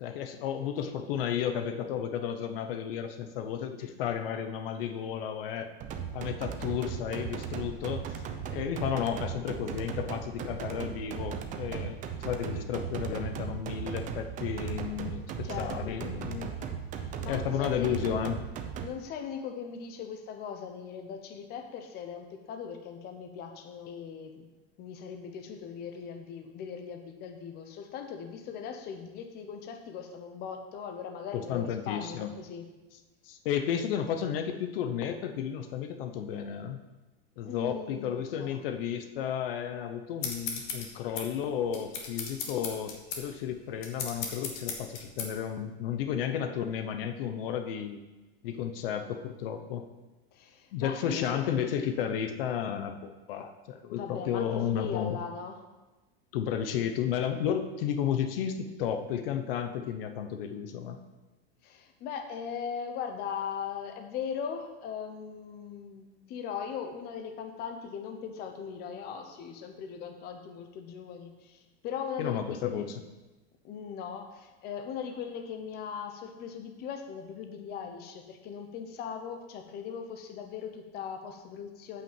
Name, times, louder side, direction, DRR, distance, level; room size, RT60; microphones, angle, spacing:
voice 1, 0.0-5.7 6.1-8.1 8.5-16.5 17.3-18.4 31.3-32.3 33.2-36.8 37.4-48.0 48.4-49.9 50.7-55.2 56.3-61.0 72.2-72.8, left 8 dB, 65° left, 7 dB, 0.9 m, -33 dB
sound 1, 5.8-18.9, right 7 dB, 25° right, 0.7 m, -37 dB
voice 2, 15.4-16.0 17.2-17.9 18.8-24.5 24.8-32.7 37.4-38.6 50.3-51.4 53.9-55.6 61.6-72.9 73.6-82.0, left 7 dB, 30° left, 5 dB, 1.0 m, -39 dB
sound 2, 40.2-45.3, left 5 dB, 45° left, 1.7 m, -37 dB
8.4 x 5.8 x 7.5 m, 1.1 s
supercardioid pair, 160°, 31 cm